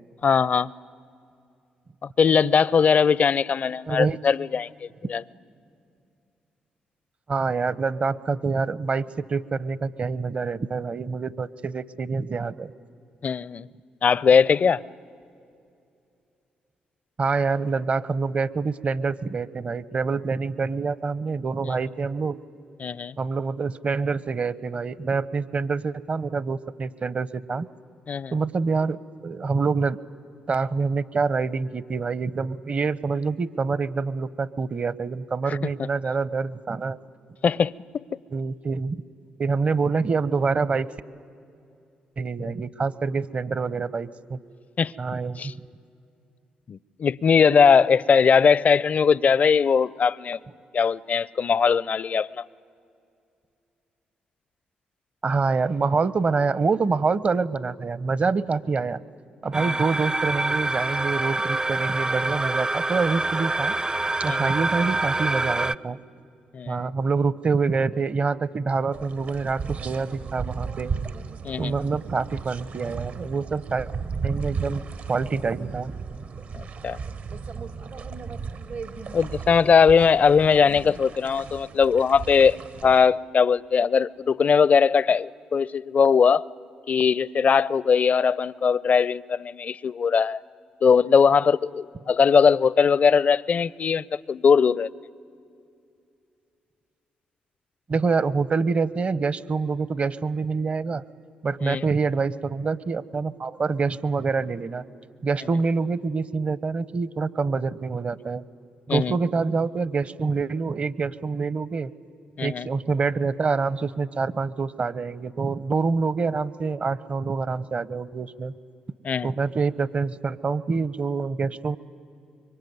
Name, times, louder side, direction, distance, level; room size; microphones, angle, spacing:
voice 1, 0.2-0.7 2.2-4.7 5.1-5.2 13.2-13.7 14.0-14.8 21.7-21.8 22.8-23.1 28.1-28.3 35.5-35.6 37.4-37.7 42.4-42.5 44.8-44.9 45.4-45.5 46.7-50.4 50.7-52.5 64.3-64.5 66.5-66.9 71.4-71.7 76.5-77.0 79.1-82.6 82.8-86.5 86.9-90.4 90.8-94.9 101.6-101.8 108.9-109.2 112.4-112.7 119.0-119.3, left 6 dB, 50° left, 0.5 m, -20 dB
voice 2, 3.9-4.2 7.3-12.7 17.2-22.4 23.2-27.7 28.3-30.0 30.5-37.0 38.3-39.0 39.4-40.9 42.2-44.4 45.0-45.5 55.2-59.0 59.4-63.8 64.2-66.0 66.7-70.9 71.6-73.9 74.2-74.8 75.1-75.9 97.9-101.0 101.4-104.8 105.2-108.4 108.9-111.9 112.4-118.5 119.2-121.8, right 4 dB, 45° right, 0.9 m, -26 dB
sound 1, 59.5-65.7, right 2 dB, 20° right, 0.5 m, -26 dB
sound 2, 68.9-83.1, right 5 dB, 60° right, 1.2 m, -35 dB
25.0 x 23.5 x 9.5 m
hypercardioid pair, 45°, 3 cm